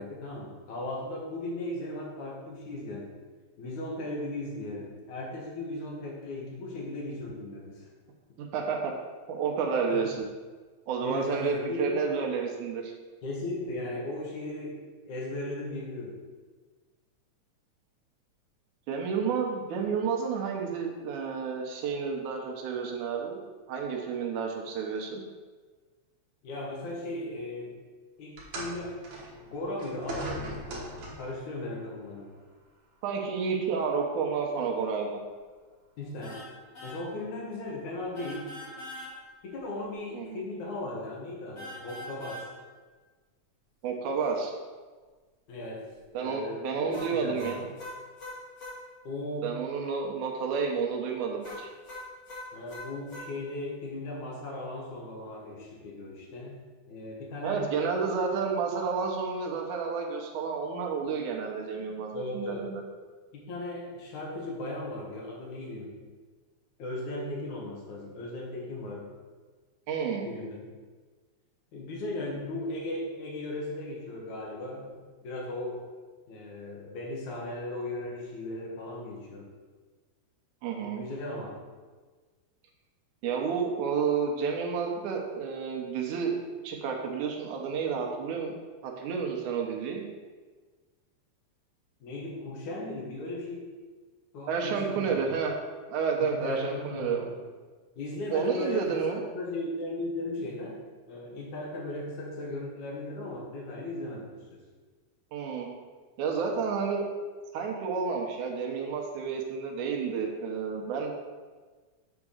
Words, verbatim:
Tamam mı? Kahvaltıda bugün ne izleyelim? Hadi farklı bir şey izleyelim. Vizyon T L biri izleyelim. Ertesi gün Vizyon T L iki. Bu şekilde geçiyor günlerimiz. O kadar diyorsun. O zaman Evet sen yani Repliklerini bir ezberlemişsindir. kesinlikle yani o şeyi ezberledim biliyorum. Cem Yılmaz, Cem Yılmaz'ın hangisi e, şeyini daha çok seviyorsun abi? Hangi filmini daha çok seviyorsun? Ya mesela şey e, ilk filmi Gora mıydı? Ama karıştırıyorum benim kafamı. Sanki ilk Arok ondan sonra Goray'dı. İşte. Mesela o filmler güzeldi. Fena değil. Bir de onun bir filmi daha var ya. Neydi adı? Hokkabaz. Hokkabaz. Evet. Ben onu, ben onu duymadım ya. O Ben onu no- not alayım, onu duymadım hiç. ya bu şeyde filmde Mazhar Alanson'la falan eşlik ediyor işte. Ee, bir Evet, tane genelde zaten Mazhar Alanson ve Zafer Alagöz falan onlar oluyor genelde Cem Yılmaz'ın filmlerinde. e, bir tane şarkıcı bayan vardı ya. Adı neydi? Özlem Tekin olması lazım. Özlem Tekin vardı Hmm. filmde. E, Güzel yani bu Ege, Ege yöresinde geçiyor galiba. Biraz o e, belli sahnelerde o yörenin şiveleri falan geçiyor. Hı hı. Güzel ama. Ya bu e, Cem Yılmaz da e, dizi çıkarttı biliyorsun. Adı neydi hatırlıyor musun? Hatırlıyor musun sen o diziyi? Neydi? Burşen miydi? Bir öyle bir şey. Tuhaf bir Erşan isim Kuneri. vardı. He. Evet evet Erşan Erşen Kuneri. Kuneri. Onu İzlemedim böyle izledin mi? kısa kısa şeylerini izledim şeyden. E, internetten böyle kısa kısa görüntülerini izledim ama detaylı izlemedim açıkçası. Hmm. Ya zaten hani sanki olmamış ya Cem Yılmaz seviyesinde değildi. E, ben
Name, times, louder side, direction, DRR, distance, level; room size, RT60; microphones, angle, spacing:
voice 1, 0.0-3.1 3.6-7.9 9.9-10.2 11.0-12.0 13.2-16.2 26.4-27.8 28.2-29.0 29.5-30.7 31.2-32.4 36.0-36.4 36.8-38.6 39.4-42.5 45.5-47.7 49.0-49.6 52.5-57.8 62.1-62.7 63.3-65.9 66.8-69.1 70.2-70.6 71.7-75.8 76.3-79.5 80.8-81.6 92.0-93.6 94.3-95.3 96.2-97.4 97.9-99.1 99.3-100.8 101.1-104.4, left 2 dB, 75° left, -3 dB, 3.0 m, -37 dB
voice 2, 8.4-8.9 9.3-10.2 10.9-12.9 18.9-23.4 23.7-25.2 33.0-35.2 40.1-40.4 43.8-44.5 46.1-47.7 49.4-51.7 57.4-62.8 69.9-70.3 80.6-81.0 83.2-86.4 86.6-88.5 88.8-90.1 94.5-95.5 95.9-97.3 98.3-99.2 105.3-105.7 106.2-107.1 107.5-111.1, right 5 dB, 85° right, 1 dB, 2.4 m, -30 dB
sound 1, 28.4-31.4 32.4-32.6 33.4-33.5, right 1 dB, 65° right, 2.6 m, -40 dB
sound 2, 36.2-36.5 36.7-37.0 38.1-39.1 41.6-42.5 46.9-48.8 51.4-53.3, left 1 dB, 35° left, 1.7 m, -42 dB
8.0 x 3.6 x 6.4 m, 1.4 s
omnidirectional pair, 3.4 m